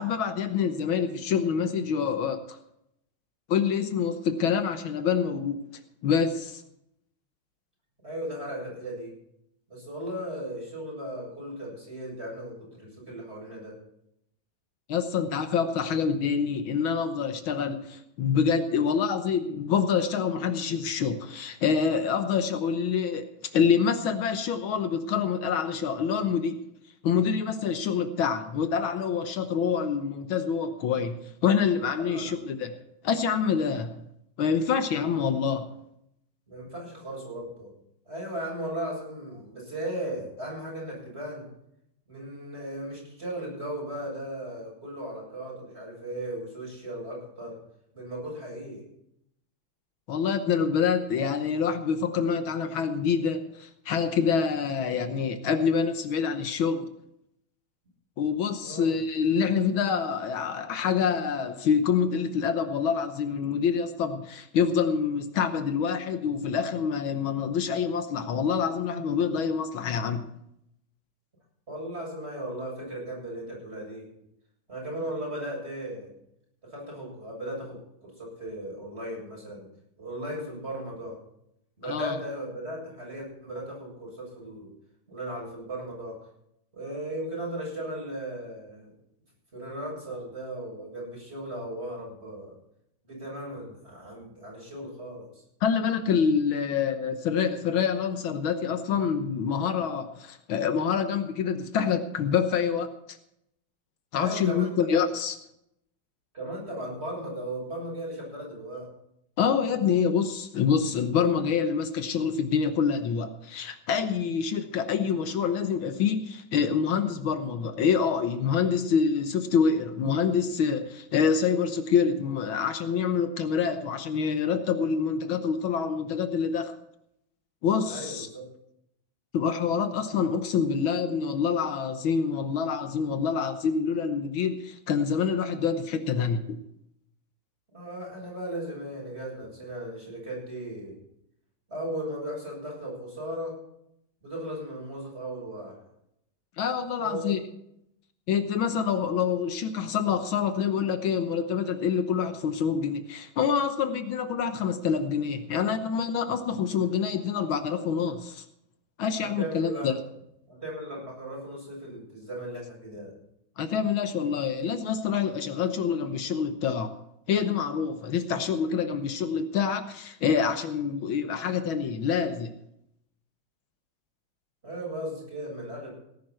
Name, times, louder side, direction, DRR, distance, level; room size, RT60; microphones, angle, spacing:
voice 1, 0.0-2.6 3.5-5.6 6.0-6.6 14.9-26.6 27.0-32.8 33.0-34.0 34.4-35.7 50.1-56.9 58.2-70.3 81.8-82.2 95.6-102.9 104.1-105.4 109.4-126.7 127.6-128.3 129.3-136.6 146.6-147.4 148.3-158.5 159.0-160.0 163.6-166.9 167.3-172.5, left 6 dB, 75° left, 9 dB, 1.8 m, -26 dB
voice 2, 8.0-9.1 9.7-13.8 32.0-32.6 36.5-37.7 38.1-41.5 42.1-47.6 47.9-48.8 58.6-59.0 71.7-74.1 74.7-76.1 76.6-79.7 80.0-81.2 81.8-84.7 85.1-86.3 86.7-88.9 89.5-92.5 93.0-95.3 104.1-105.1 106.3-108.9 127.8-128.5 137.7-141.0 141.7-143.6 144.2-145.8 147.0-147.4 159.2-159.9 160.5-163.1 174.6-175.9, right 1 dB, 30° right, -2 dB, 7.7 m, -36 dB
18.0 x 11.0 x 4.5 m, 0.76 s
omnidirectional pair, 2.3 m